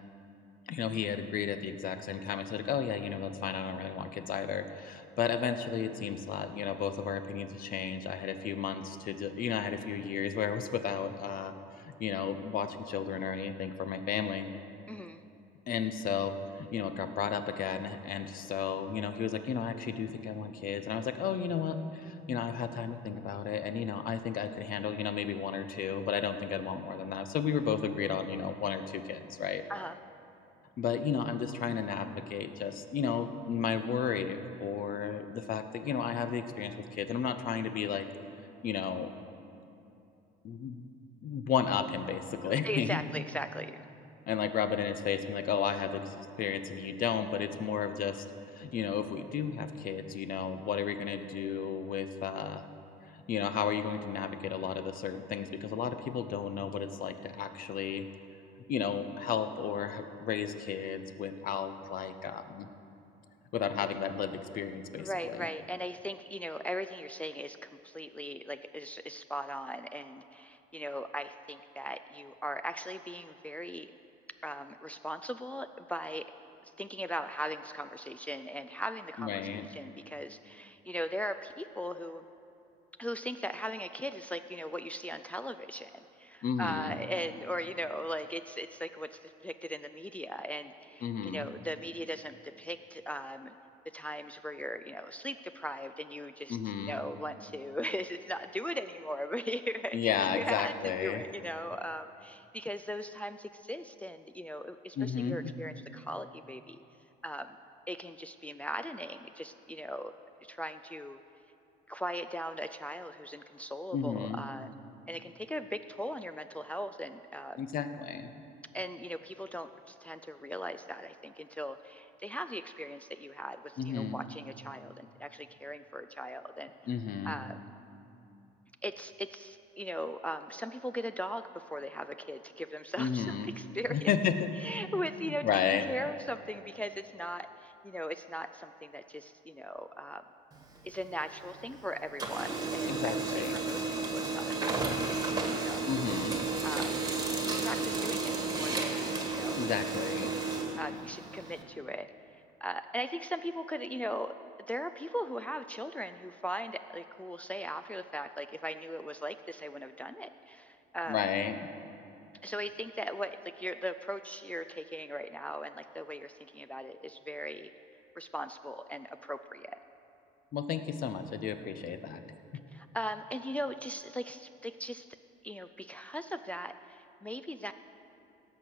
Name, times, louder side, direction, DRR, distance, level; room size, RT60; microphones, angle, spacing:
voice 1, 0.7-11.5 11.8-14.5 15.7-29.6 30.8-38.1 38.6-39.2 40.4-40.8 41.2-43.0 44.3-48.3 48.5-52.6 53.1-58.1 58.7-62.7 63.5-65.4 79.2-79.7 86.4-86.9 91.0-91.4 96.5-97.0 99.9-101.2 105.0-105.5 113.9-114.4 117.6-118.3 123.8-124.2 126.9-127.4 133.0-133.5 133.9-134.5 135.4-135.9 142.9-143.6 145.9-146.4 149.6-150.3 161.1-161.7 170.5-172.2 172.5-172.6, left 7 dB, 55° left, 10 dB, 0.8 m, -33 dB
voice 2, 14.9-15.2 29.7-30.0 42.4-43.9 65.0-73.9 74.4-76.2 76.6-82.2 83.0-93.5 93.9-100.7 101.0-106.8 107.2-107.6 107.9-110.2 110.4-111.2 111.9-114.7 115.1-117.6 118.7-126.7 127.2-127.6 128.8-134.1 134.6-140.2 140.8-145.9 146.6-147.0 147.4-148.3 148.6-149.6 150.8-152.1 152.6-154.3 154.7-161.2 162.4-167.7 168.2-169.8 172.7-175.1 175.4-177.7, equal, 10° left, 8 dB, 0.3 m, -39 dB
Printer, 140.5-141.8 142.1-151.6, right 3 dB, 20° right, 1.5 m, -33 dB
17.0 x 6.6 x 6.2 m, 2.7 s
cardioid pair, 110°, 17 cm